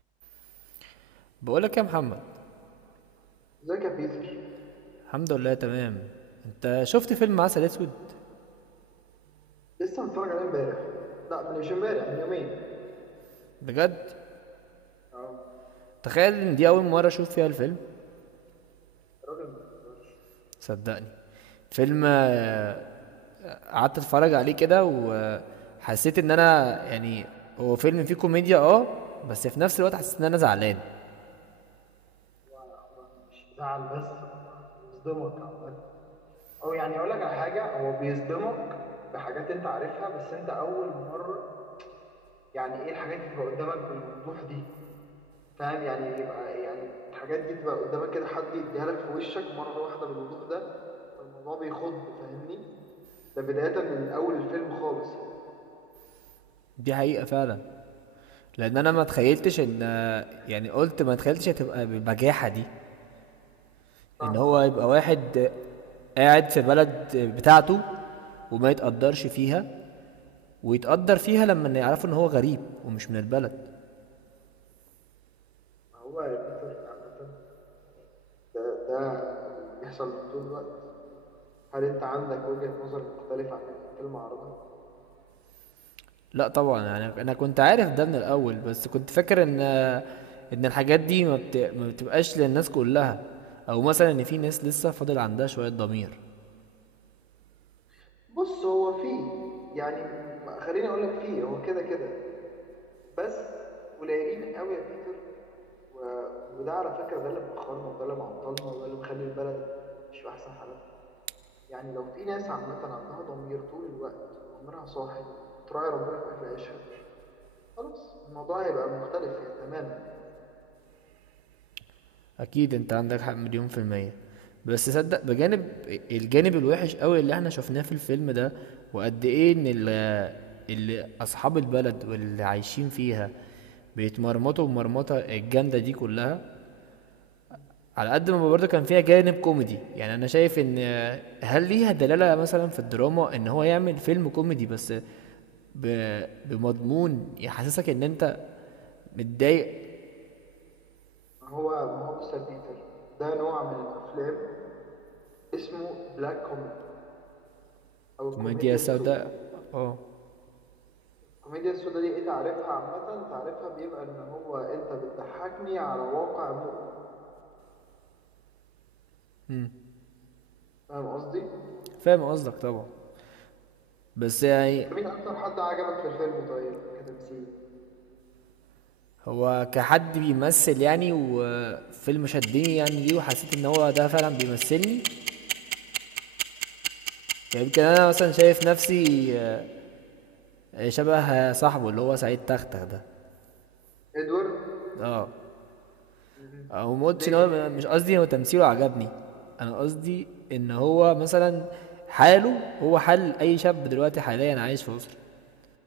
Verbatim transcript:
بقولك يا محمد. ازيك يا بيتر؟ الحمد لله تمام. انت شفت فيلم عسل اسود؟ لسه متفرج عليه امبارح. لا، مش امبارح، من يومين. بجد؟ اه. تخيل ان دي اول مره اشوف فيها الفيلم. راجل ما تقدرش. صدقني. فيلم آه، قعدت اتفرج عليه كده وحسيت ان انا يعني هو فيلم فيه كوميديا اه بس في نفس الوقت حسيت ان انا زعلان. مش زعل بس، بيصدمك عامة. او يعني اقول لك على حاجه، هو بيصدمك بحاجات انت عارفها، بس انت اول مره يعني ايه الحاجات اللي تبقى قدامك بالوضوح دي. فاهم؟ يعني يبقى يعني الحاجات دي تبقى قدامك كده، حد يديها لك في وشك مره واحده بالوضوح ده. فالموضوع بيخض، فاهمني؟ ده بدايه من اول الفيلم خالص يعني. دي حقيقه فعلا. لان انا ما تخيلتش ان يعني قلت ما تخيلتش هتبقى بالبجاحه دي. ان صح. هو يبقى واحد قاعد في بلد بتاعته وما يتقدرش فيها، ويتقدر فيها لما يعرفوا ان هو غريب ومش من البلد. ما هو يا بيتر عامة، ده ده بيحصل طول الوقت. هل انت عندك وجهة نظر مختلفة عن الفيلم عرضها؟ لا طبعا، يعني انا كنت عارف ده من الاول، بس كنت فاكر ان ان الحاجات دي ما, بت... ما بتبقاش للناس كلها، او مثلا ان في ناس لسه فاضل عندها شوية ضمير. بص، هو فيه يعني، خليني اقول لك فيه، هو كده كده، بس قليلين قوي يا بيتر. و... وده على فكرة ده اللي مأخرنا، وده اللي معطلنا، وده اللي مخلي البلد مش في احسن حالاتها. يعني لو في ناس عامة عندها ضمير طول الوقت، ضميرها صاحي، تراعي ربنا في أكل عيشها، خلاص الموضوع هيبقى مختلف يعني تماما. اكيد انت عندك حق مليون في المية. بس صدق بجانب الجانب الوحش قوي اللي احنا شفناه في الفيلم ده، وقد ايه ان ال- اللي اصحاب البلد واللي عايشين فيها بيتمرمطوا بمرمطة الجامدة دي كلها. على قد ما برضه كان فيها جانب كوميدي، يعني انا شايف ان هل ليها دلالة مثلا في الدراما ان هو يعمل فيلم كوميدي بس ب- بمضمون يحسسك ان انت متضايق. ما هو ما هو بص يا بيتر، ده نوع من الأفلام اسمه بلاك كوميدي، أو كوميديا الكوميديا السوداء. سوداء. اه. الكوميديا السوداء دي إيه تعرفها عامة؟ تعرفها بيبقى إن هو أنت بتضحكني على واقع مؤلم. مم. فاهم قصدي؟ فاهم قصدك طبعا. بس يعني أنت مين أكتر حد عجبك في الفيلم طيب كتمثيل؟ هو كحد بيمثل يعني، وفيلم شدني يعني ليه وحسيت ان هو ده فعلا بيمثلني. يعني يمكن انا مثلا شايف نفسي آه، شبه صاحبه اللي هو سعيد تختخ ده. إدوارد؟ اه. او ما قلتش ان ليه؟ هو مش قصدي هو تمثيله عجبني. انا قصدي ان هو مثلا حاله هو حال اي شاب دلوقتي حاليا عايش في مصر.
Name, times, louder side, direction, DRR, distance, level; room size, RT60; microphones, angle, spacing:
voice 1, 1.4-2.2 5.1-6.0 6.6-7.9 13.6-14.0 16.0-17.8 20.7-21.1 21.7-22.8 23.4-25.4 25.8-27.3 27.6-28.9 29.2-30.8 56.8-57.6 58.6-62.6 64.2-65.5 66.2-67.8 68.5-69.6 70.6-72.6 72.8-73.5 86.3-90.0 90.5-93.2 93.7-96.1 122.5-124.1 124.6-128.5 128.9-130.3 130.7-133.3 134.0-136.4 138.0-145.0 145.7-148.4 149.1-149.7 158.4-159.2 159.7-160.0 169.5-169.7 172.0-172.8 174.2-174.9 179.3-185.0 187.5-189.7 190.7-193.0 195.0-195.3 196.7-199.1 199.6-200.2 200.5-201.8 202.1-205.1, right 14 dB, 70° right, 18 dB, 0.7 m, -24 dB
voice 2, 3.6-4.4 9.8-10.9 11.3-12.5 15.1-15.4 19.2-19.6 19.8-20.0 32.5-35.7 36.6-38.6 39.1-41.4 42.5-44.6 45.6-50.7 51.2-52.6 53.4-55.3 64.2-64.4 75.9-77.3 78.0-78.1 78.5-80.7 81.7-84.5 98.3-99.3 99.7-102.1 103.1-103.4 104.0-105.2 105.5-109.7 110.1-110.8 111.7-114.2 114.5-116.8 117.8-120.0 137.5-137.6 151.4-152.8 153.2-154.5 155.5-156.7 158.2-159.1 161.4-166.9 170.9-171.5 174.8-177.5 194.1-194.6 196.4-196.7 197.2-197.4, right 1 dB, ahead, 1 dB, 3.5 m, -33 dB
sound 1, 182.4-189.1, right 14 dB, 30° right, 0.8 m, -27 dB
26.0 x 25.5 x 6.5 m, 3.0 s
hypercardioid pair, 115°, 33 cm